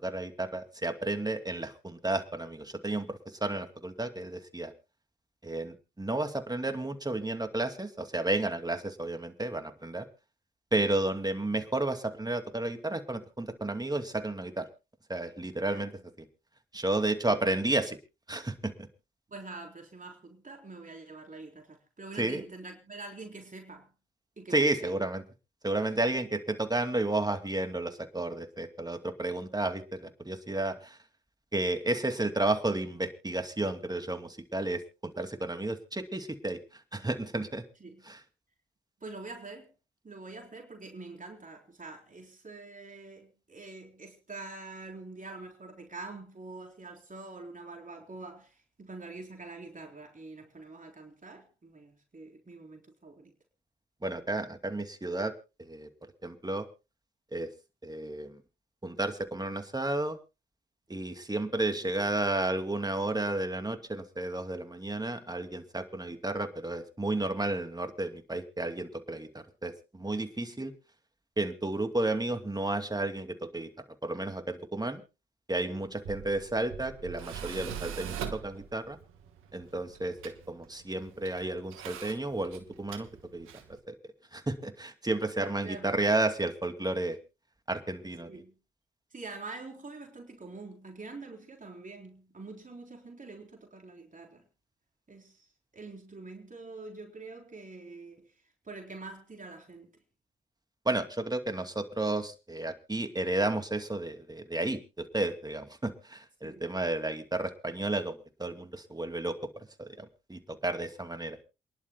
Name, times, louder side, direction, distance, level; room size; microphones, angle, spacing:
voice 1, 0.0-4.7 5.4-10.1 10.7-14.7 15.1-15.9 16.7-18.0 18.3-18.7 22.2-22.4 24.5-25.2 25.6-31.0 31.5-36.6 36.9-37.6 38.1-38.2 54.0-55.3 55.6-55.9 56.2-56.7 57.3-57.5 57.8-58.4 58.8-60.2 60.9-70.7 71.4-73.7 74.0-75.0 75.5-79.0 79.5-83.5 83.9-84.0 84.3-87.2 87.7-88.4 100.8-111.4, right 2 dB, 20° right, 2.5 m, -32 dB
voice 2, 19.3-23.9 24.4-25.0 37.8-38.0 39.0-39.7 40.0-53.3 85.4-85.9 88.3-88.6 89.1-94.4 95.1-95.5 95.7-98.3 98.6-100.0 106.4-106.7, right 3 dB, 40° right, 3.9 m, -45 dB
Tools, 75.8-83.8, right 8 dB, 90° right, 1.3 m, -43 dB
28.0 x 11.0 x 2.3 m
supercardioid pair, 40°, 21 cm